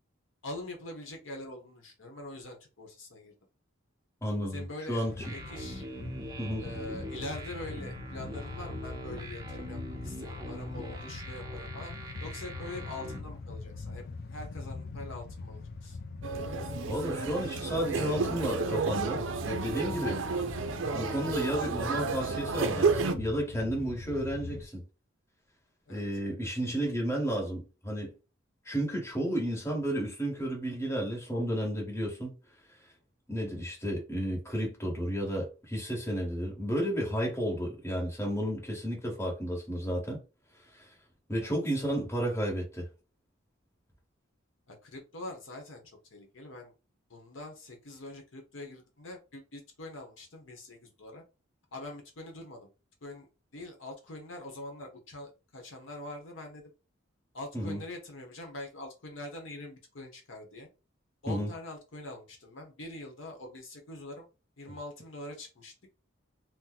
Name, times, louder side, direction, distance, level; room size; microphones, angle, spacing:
voice 1, 0.4-3.3 4.5-5.8 6.6-11.9 12.2-14.0 14.3-16.0 25.9-26.0 41.4-41.5 44.7-45.8 46.1-46.7 47.1-51.2 51.7-52.7 53.0-56.6 57.3-60.7 61.2-64.3 64.6-65.9, left 2 dB, 70° left, 0.9 m, -44 dB
voice 2, 4.2-5.3 6.4-6.7 16.9-20.2 20.9-24.8 25.9-28.1 28.6-32.3 33.3-40.2 40.7-40.9 41.3-42.9 57.5-57.8 61.3-61.5 64.7-64.8, equal, 15° left, 1.2 m, -32 dB
sound 1, 5.1-24.7, left 3 dB, 50° left, 0.3 m, -42 dB
sound 2, 5.2-13.2, right 1 dB, 20° right, 0.6 m, -43 dB
sound 3, 16.2-23.2, right 4 dB, 70° right, 0.4 m, -31 dB
2.8 x 2.1 x 3.8 m
head